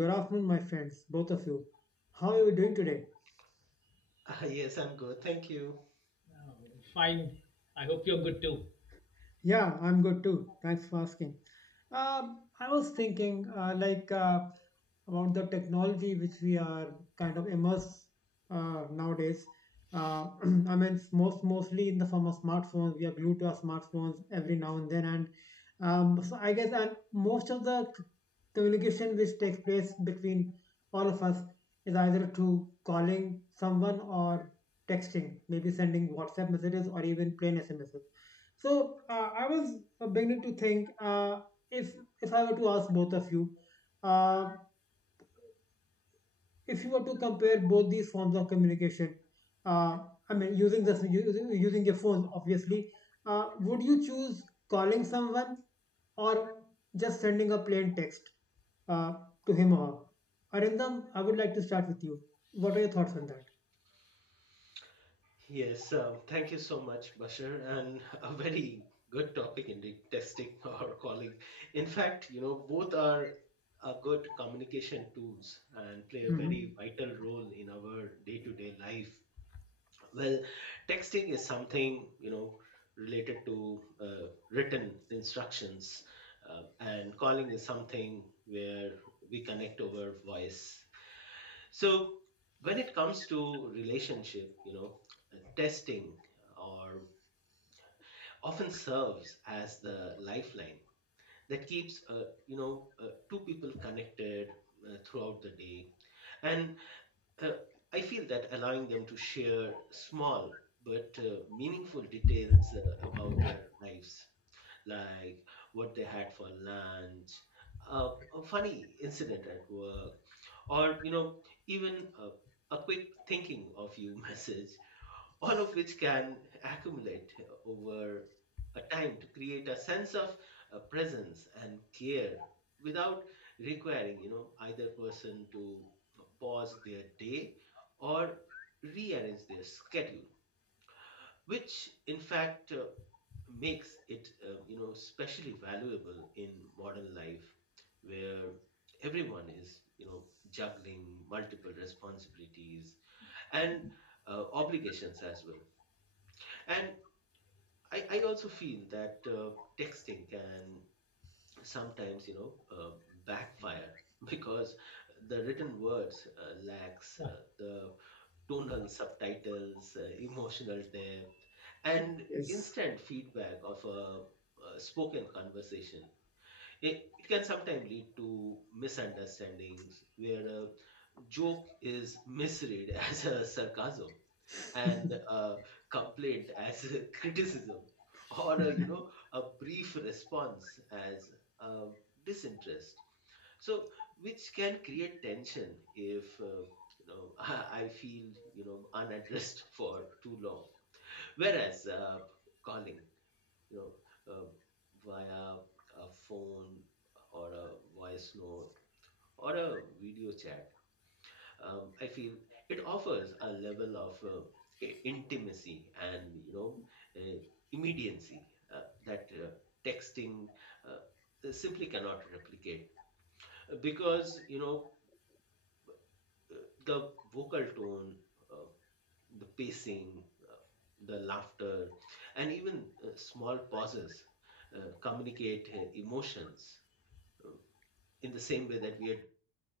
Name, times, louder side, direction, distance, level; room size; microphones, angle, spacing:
voice 1, 0.0-1.6 2.1-3.1 9.4-11.6 11.9-14.5 15.1-18.0 18.5-19.4 19.9-28.0 28.5-30.5 30.9-31.5 31.9-34.5 34.9-37.9 38.2-38.4 38.6-43.5 44.0-44.6 45.4-45.5 46.7-49.1 49.6-52.8 53.3-54.4 54.7-55.6 56.2-56.6 56.9-58.2 58.9-60.0 60.5-62.2 62.5-63.4 76.3-76.7 172.3-172.5 184.5-184.9 188.2-188.3 188.6-188.9, left 3 dB, 5° left, 0.5 m, -31 dB
voice 2, 4.3-5.7 64.5-65.1 65.4-68.8 69.1-73.3 73.8-79.2 80.0-92.1 92.6-94.9 95.3-96.1 96.4-97.0 97.8-100.8 101.2-104.5 104.8-107.0 107.4-107.6 107.9-110.5 110.8-114.2 114.5-122.3 122.7-123.0 123.3-128.2 128.9-132.4 132.8-135.8 136.4-137.7 138.0-138.3 138.8-140.3 140.9-142.9 143.5-147.5 148.0-148.6 149.0-150.2 150.5-155.6 156.4-156.9 157.9-160.8 161.6-163.9 164.2-174.2 174.6-176.1 176.4-181.6 181.8-184.1 184.5-187.8 188.1-191.9 192.3-192.9 193.3-196.7 197.0-200.6 200.9-202.2 202.6-203.0 203.7-203.9 204.3-204.5 205.0-205.6 205.9-206.8 207.3-208.7 209.4-210.6 211.2-214.4 214.8-217.4 217.7-218.4 218.7-219.5 219.8-221.0 221.4-222.8 223.4-224.8 226.5-227.1 227.3-228.1 228.5-228.7 229.3-230.2 230.5-230.6 231.0-236.8 237.4-237.6 238.2-239.2, right 1 dB, 85° right, 4.0 m, -40 dB
voice 3, 6.3-7.3 7.8-8.6 19.9-20.2 78.4-78.5 112.2-113.5 129.8-129.9 167.2-167.3 186.5-186.6 198.4-198.5, left 4 dB, 30° left, 1.7 m, -31 dB
15.5 x 8.2 x 2.3 m
hypercardioid pair, 65°, 48 cm